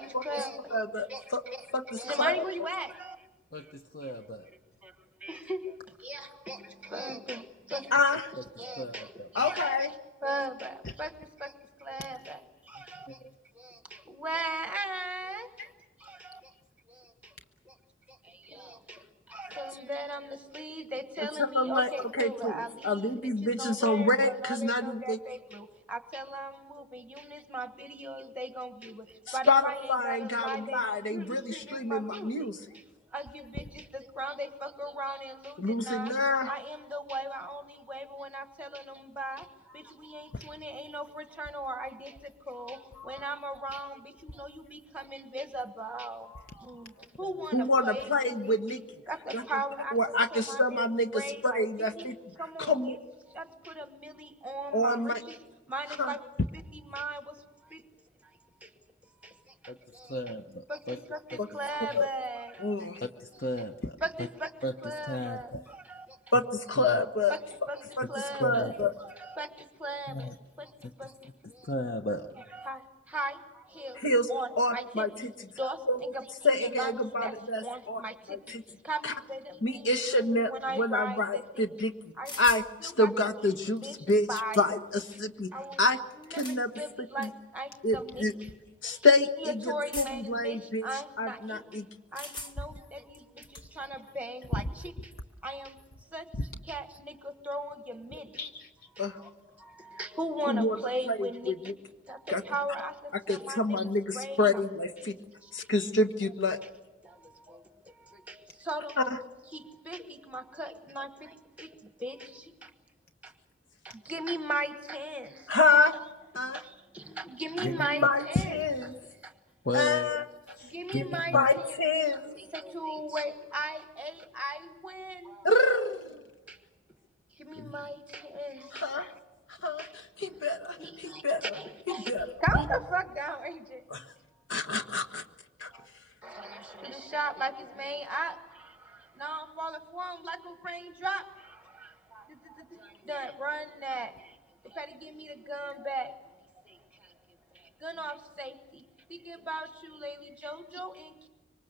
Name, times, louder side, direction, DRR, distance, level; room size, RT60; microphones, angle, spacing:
voice 1, 0.0-0.8 1.1-3.3 3.6-3.7 4.0-4.1 4.8-4.9 5.2-8.0 8.6-9.9 10.2-11.1 11.4-11.5 11.8-13.2 13.5-15.6 16.0-16.5 16.9-17.4 17.6-17.7 18.1-23.2 23.4-32.8 33.1-48.8 49.1-50.0 50.3-50.8 51.1-52.1 52.4-53.0 53.3-55.4 55.7-56.2 56.7-57.8 58.2-58.3 58.6-58.7 59.1-60.2 60.7-62.8 64.0-64.5 64.8-66.2 67.3-67.4 67.7-71.7 72.4-74.0 74.3-75.3 75.6-77.3 77.6-81.9 82.1-82.4 82.8-83.1 83.4-84.6 85.1-85.2 85.5-85.8 86.1-88.5 88.8-89.1 89.4-91.8 92.1-95.1 95.4-98.4 99.0-101.7 102.1-103.8 104.1-104.6 105.0-105.1 105.4-105.7 106.6-106.7 107.0-109.0 109.5-112.7 113.2-113.3 113.8-115.6 116.3-118.6 118.9-119.3 120.5-121.8 122.1-125.5 126.5-126.6 127.3-129.2 129.8-129.9 130.2-130.5 130.8-132.1 132.4-133.9 135.7-135.9 136.2-147.1 147.5-151.3, right 1 dB, 10° right, 7 dB, 1.4 m, -38 dB
voice 2, 0.7-1.1 1.3-1.4 1.7-1.8 2.2-2.4 7.9-8.2 9.3-9.9 21.4-21.9 22.2-22.6 22.8-25.2 29.5-29.6 29.9-32.5 35.6-36.5 47.5-48.8 49.3-49.4 49.9-52.1 52.7-53.0 54.7-55.2 56.0-56.1 61.4-61.5 61.9-62.1 62.6-63.0 66.3-67.4 68.0-68.1 68.4-68.9 74.0-74.3 74.6-75.3 75.9-76.0 76.4-78.0 78.3-78.6 79.0-79.1 79.6-81.9 82.4-84.3 84.6-85.5 85.8-86.0 86.3-86.7 87.2-87.3 87.8-88.3 88.8-89.5 89.9-90.9 91.2-91.9 99.0-99.2 100.5-100.8 101.1-101.5 102.3-102.4 103.3-105.2 105.5-106.6 109.0-109.1 115.5-115.9 116.3-116.6 117.9-118.8 119.7-120.2 120.9-122.3 125.4-126.1 128.7-129.0 129.6-129.9 130.2-131.4 132.1-132.2 132.6-132.7 133.9-134.0 134.5-135.2 135.6-135.7, left 2 dB, 90° left, 7 dB, 1.5 m, -27 dB
voice 3, 3.5-4.5 8.8-9.3 10.8-10.9 12.1-12.3 13.1-13.3 15.6-15.7 21.8-21.9 40.3-40.5 47.0-47.3 59.7-59.8 60.1-61.0 61.9-62.0 63.2-64.3 64.6-64.7 65.0-65.7 66.8-67.0 68.4-68.9 70.1-70.3 71.6-72.3 87.9-88.0 94.5-94.6 96.3-96.4 98.4-98.7 103.8-103.9 117.6-117.9 119.6-120.2 120.6-121.5 127.6-127.7, left 1 dB, 50° left, 6 dB, 0.8 m, -35 dB
sound 1, 82.3-82.7 83.8-83.9 84.1-84.9 86.1-86.6 87.2-87.3 88.2-88.3 89.9-90.4 92.2-92.8 93.1-93.7, left 1 dB, 25° left, 1.5 m, -42 dB
26.0 x 24.5 x 6.6 m, 1.1 s
head